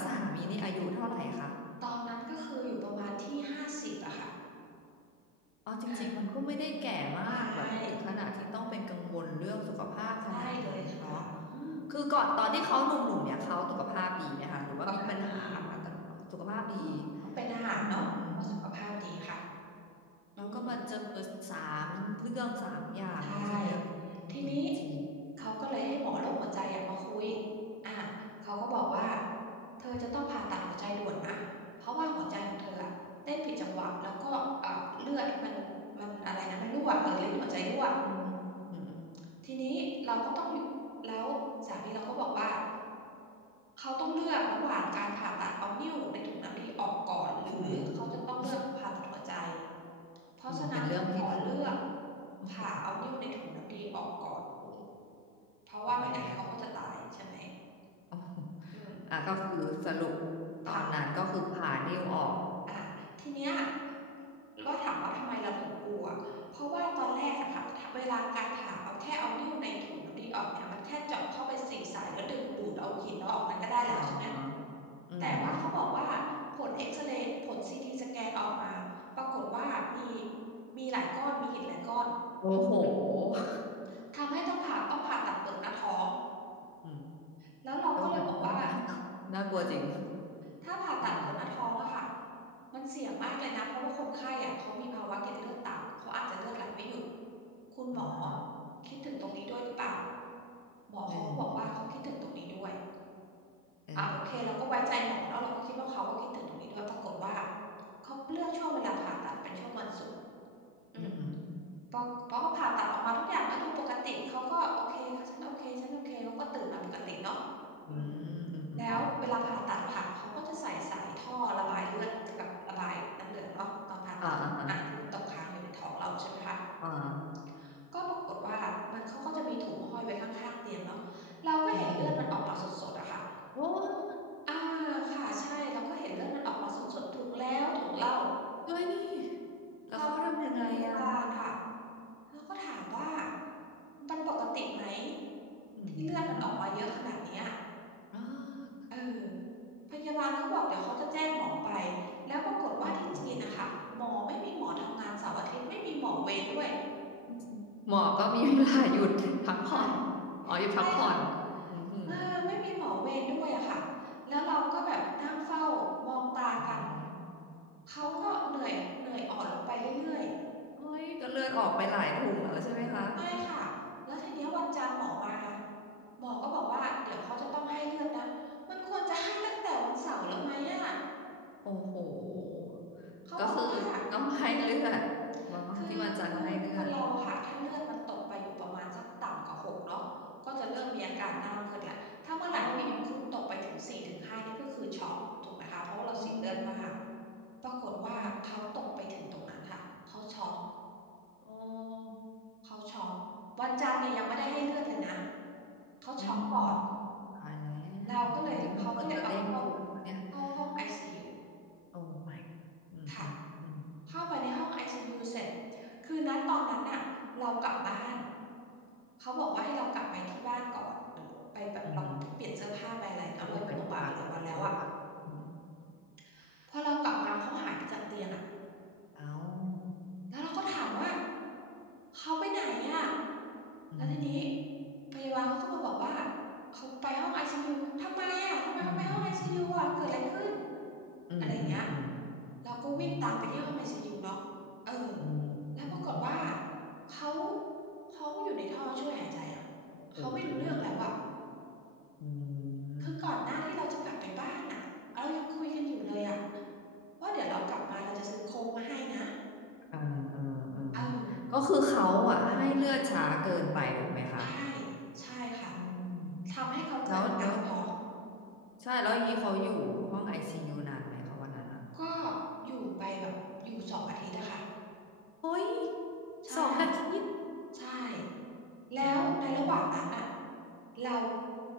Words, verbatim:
สามีนี่อายุเท่าไหร่คะตอนนั้นก็คืออยู่ประมาณที่ห้าสิบอะค่ะอ๋อจริงๆมันก็ไม่ได้แก่มากแบบถึงขนาดที่ต้องเป็นกังวลเรื่องสุขภาพขนาดเลยเนาะคือก่อนตอนที่เขาหนุ่มๆเนี่ยเขาสุขภาพดีไหมคะหรือว่ามีปัญหาสุขภาพดีเป็นทหารเนาะสุขภาพดีค่ะแล้วก็มาเจอสามเรื่องสามอย่างใช่ทีนี้เขาก็เลยให้หมอโรคหัวใจมาคุยอ่ะเขาก็บอกว่าเธอจะต้องผ่าตัดหัวใจด่วนนะเพราะว่าหัวใจของเธอเต้นผิดจังหวะแล้วก็เลือดมันมันอะไรนะมันรั่วเออลิ้นหัวใจรั่วทีนี้เราก็ต้องแล้วสามีเราก็บอกว่าเขาต้องเลือกระหว่างการผ่าตัดเอานิ้วในถุงน้ำดีออกก่อนหรือเขาจะต้องเลือกผ่าตัดหัวใจเพราะฉะนั้นเราขอเลือกผ่าเอานิ้วในถุงน้ำดีออกก่อนเพราะว่าไม่งั้นเขาก็จะตายใช่ไหมอ่ะก็คือสรุปตอนนั้นก็คือผ่านิ้วออกอ่ะทีเนี้ยเราถามว่าทำไมเราถึงกลัวเพราะว่าตอนแรกอะค่ะเวลาการผ่าเอาแค่เอานิ้วในถุงน้ำดีออกเนี่ยมันแค่เจาะเข้าไปสี่สายแล้วดึงดูดเอาหินออกมันก็ได้แล้วใช่ไหมแต่ว่าเขาบอกว่าผลเอ็กซเรย์ผลซีทีสแกนออกมาปรากฏว่ามีมีหลายก้อนมีหินหลายก้อนโอ้โหทำให้ต้องผ่าต้องผ่าตัดเปิดหน้าท้องแล้วเราก็เลยบอกว่าน่ากลัวจริงถ้าผ่าตัดเปิดหน้าท้องอะค่ะมันเสี่ยงมากเลยนะเพราะว่าคนไข้อะเขามีภาวะเกล็ดเลือดต่ำเขาอาจจะเลือดไหลไม่หยุดคุณหมอคิดถึงตรงนี้ด้วยหรือเปล่าหมอเขาบอกว่าเขาคิดถึงตรงนี้ด้วยอ่าโอเคเราก็ไว้ใจหมอแล้วเราก็คิดว่าเขาก็คิดถึงตรงนี้ด้วยปรากฏว่าเขาเลือกช่วงเวลาผ่าตัดเป็นช่วงวันศุกร์พอพอเขาผ่าตัดออกมาทุกอย่างก็ดูปกติเขาก็โอเคค่ะฉันโอเคฉันโอเคเขาก็ตื่นมาปกติเนาะแล้วเวลาผ่าตัดค่ะเขาก็จะใส่สายท่อระบายเลือดกับระบายน้ำเหลืองเนาะตอนผ่าตัดอ่ะตรงค้างอยู่ในท้องเราใช่ไหมคะก็ปรากฏว่ามันเขาก็จะมีถุงห้อยไว้ข้างๆเตียงเนาะเราก็เห็นเลือดมันออกมาสดๆอะค่ะโอ้อ่าค่ะใช่เราก็เห็นเลือดมันออกมาสดๆถุงแล้วถุงเล่าด้วยนี่แล้วเขาทำยังไงอะค่ะแล้วก็ถามว่ามันปกติไหมที่เลือดมันออกมาเยอะขนาดนี้เออพยาบาลเขาบอกเดี๋ยวเขาจะแจ้งหมอไปแล้วปรากฏว่าที่จีนนะคะหมอไม่มีหมอทำงานเสาร์อาทิตย์ไม่มีหมอเวรด้วยหมอก็มีเวลาหยุดพักผ่อนอ๋อหยุดพักผ่อนเออไม่มีหมอเวรด้วยอะค่ะแล้วเราก็แบบนั่งเฝ้ามองตากันเขาก็เหนื่อยเหนื่อยอ่อนลงไปเรื่อยๆเฮ้ยก็เลือดออกไปหลายถุงแล้วใช่ไหมคะไม่ค่ะแล้วทีนี้วันจันทร์หมอมาหมอก็บอกว่าเดี๋ยวเขาจะต้องให้เลือดนะมันควรจะให้ตั้งแต่วันเสาร์แล้วไหมอะโอ้โหก็คือต้องให้เลือดที่วันจันทร์ให้เลือดเราค่ะถ้าเลือดมันตกไปอยู่ประมาณสักต่ำกว่าหกเนาะก็จะเริ่มมีอาการเน่าขึ้นแหละถ้าเมื่อไหร่ที่คุณตกไปถึงสี่ถึงห้านี่ก็คือช็อกถูกไหมคะเพราะว่าเราเสียเลือดมากปรากฏว่าเขาตกไปถึงตรงนั้นค่ะเขาช็อกอ๋อเขาช็อกวันจันทร์เนี่ยยังไม่ได้ให้เลือดเลยนะเขาช็อกก่อนเราก็เลยเขาก็เลยเอาเข้าเข้าห้องไอซียูโอ้ไม่ค่ะเข้าไปในห้องไอซียูเสร็จคือนั้นตอนนั้นน่ะเรากลับบ้านเขาบอกว่าให้เรากลับไปที่บ้านก่อนไปแบบเราเปลี่ยนเสื้อผ้าไปอะไรเราเลยไปโรงพยาบาลเลยวันแล้วอ่ะพอเรากลับมาเขาหายไปจากเตียงอ่ะเอาแล้วเราก็ถามว่าเขาไปไหนอ่ะแล้วทีนี้พยาบาลเขาก็มาบอกว่าเขาไปห้องไอซียูทำไมอ่ะทำไมเขาไปห้องไอซียูอ่ะเกิดอะไรขึ้นอะไรเงี้ยเราก็วิ่งตามไปที่ห้องไอซียูเนาะเออแล้วปรากฏว่าเขาเขาอยู่ในท่อช่วยหายใจอ่ะเขาไม่รู้เรื่องแล้วอ่ะคือก่อนหน้าที่เราจะกลับไปบ้านอ่ะเรายังคุยกันอยู่เลยอ่ะว่าเดี๋ยวเรากลับมาเราจะซื้อโค้กมาให้นะก็คือเขาอ่ะให้เลือดช้าเกินไปถูกไหมคะใช่ใช่ค่ะทำให้เขาเกิดน้ำพองใช่แล้วนี้เขาอยู่ห้องไอซียูนานไหมคะวันนั้นก็อยู่ไปแบบอยู่สองอาทิตย์นะคะเฮ้ยสองอาทิตย์ใช่แล้วในระหว่างนั้นอ่ะเรา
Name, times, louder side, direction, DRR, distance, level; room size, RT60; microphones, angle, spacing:
voice 1, 0.0-1.6 5.7-16.0 16.3-17.4 17.7-18.6 18.9-19.0 20.4-23.9 24.4-25.0 28.1-28.2 38.0-39.0 47.5-48.0 48.4-48.5 50.5-51.3 52.4-52.6 54.7-54.9 55.9-56.4 58.1-60.1 60.7-62.4 73.9-74.6 75.1-75.6 82.4-83.6 86.8-87.1 88.0-89.0 89.3-90.0 91.0-91.3 97.9-98.4 101.0-101.5 103.9-104.1 111.0-111.4 117.9-119.1 124.2-124.8 126.8-127.2 131.7-132.3 133.5-134.2 136.8-137.0 138.7-139.4 139.9-141.1 145.8-146.5 148.1-148.7 152.8-153.4 157.4-159.9 160.4-161.3 161.7-162.3 166.6-167.2 168.0-168.3 170.8-173.2 174.3-174.5 176.2-176.4 181.6-183.8 184.1-185.1 185.5-186.9 190.8-191.4 192.5-193.0 196.2-196.6 198.1-198.3 201.5-202.1 206.2-206.8 207.4-209.8 210.0-210.2 211.9-212.4 212.9-213.3 213.6-213.8 221.8-222.2 223.4-224.1 224.5-224.8 225.2-225.5 229.2-229.9 233.9-234.4 238.8-239.7 241.3-242.1 242.9-243.3 245.2-245.6 245.9-246.2 250.1-250.8 252.2-253.2 259.9-264.5 265.7-266.4 267.1-267.8 268.8-271.8 275.4-275.9 276.5-277.2 279.0-279.7, left 2 dB, 50° left, 2 dB, 0.9 m, -35 dB
voice 2, 1.8-4.3 5.9-6.1 7.2-7.9 10.3-11.9 14.8-15.6 16.8-17.0 17.4-18.1 18.4-19.4 20.4-20.7 23.2-23.8 24.1-24.7 25.4-27.4 27.8-29.2 29.8-31.4 31.8-32.9 33.3-35.7 35.9-37.9 39.4-40.6 41.0-41.4 41.6-42.6 43.8-49.6 50.4-51.7 52.5-54.4 55.7-57.5 58.7-59.1 60.6-60.9 62.7-64.0 64.6-74.3 75.2-78.8 79.2-80.2 80.7-82.1 83.9-86.2 87.4-88.7 89.6-89.7 90.6-92.1 92.7-97.0 97.7-98.3 98.8-100.1 100.9-102.8 103.9-107.5 108.0-110.1 110.9-111.1 111.9-116.8 117.1-117.4 117.9-118.1 118.7-124.3 124.7-126.6 127.6-133.2 134.5-138.3 140.0-140.1 140.7-141.6 142.3-143.3 144.1-145.1 145.9-147.5 148.9-149.3 149.9-156.7 159.7-159.9 160.8-161.1 161.6-161.7 162.1-166.9 167.9-170.3 173.1-173.7 174.1-175.6 176.2-181.0 183.3-184.0 185.5-190.0 190.4-195.1 195.4-196.9 197.6-200.6 202.6-203.1 203.6-205.2 206.0-206.8 208.0-209.7 210.3-211.3 213.1-213.3 214.1-215.5 215.7-218.3 219.2-221.7 221.9-224.7 226.3-228.4 230.3-231.2 232.1-233.1 234.0-234.5 235.1-236.3 236.7-240.6 241.4-241.8 242.6-244.4 244.9-245.2 245.8-246.6 247.1-247.5 248.1-249.6 250.1-251.1 253.0-254.8 255.1-256.6 257.2-259.3 260.9-261.3 264.4-264.9 265.1-265.8 266.5-267.8 271.9-272.3 272.6-273.3 273.6-274.6 276.4-276.8 277.7-278.2 278.9-280.3 280.9-281.3, right 1 dB, 20° right, -3 dB, 1.1 m, -36 dB
5.8 x 3.6 x 5.3 m, 2.5 s
figure-of-eight pair, 90°, 48 cm